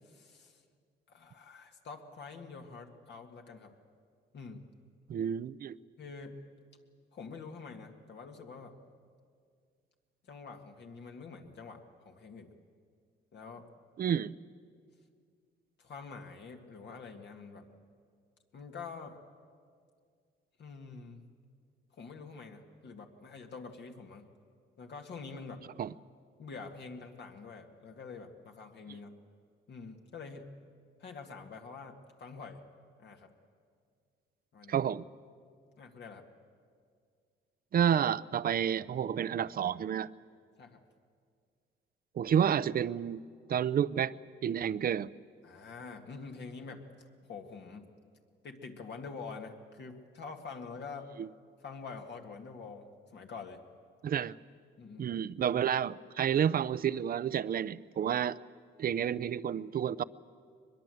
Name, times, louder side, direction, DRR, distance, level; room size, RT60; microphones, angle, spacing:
voice 1, 0.0-0.6 1.1-3.7 4.3-4.6 6.0-6.4 7.1-8.8 10.3-12.5 13.3-13.7 15.8-17.7 18.5-19.2 20.6-21.2 21.9-24.2 24.8-25.6 26.4-29.1 29.7-30.5 31.0-32.6 33.0-33.3 34.5-34.8 35.8-36.3 40.6-40.8 45.4-46.9 47.2-47.8 48.4-51.1 51.6-53.6 54.8-55.1, left 4 dB, 60° left, 3 dB, 2.0 m, -46 dB
voice 2, 5.1-5.8 14.0-14.3 25.8-25.9 34.7-35.0 37.7-40.1 42.2-43.2 43.5-44.1 44.4-45.1 51.2-51.3 54.0-54.4 55.0-58.4 58.8-60.0, right 9 dB, 50° right, 18 dB, 0.6 m, -30 dB
22.5 x 22.0 x 7.8 m, 2.1 s
cardioid pair, 90°, 20 cm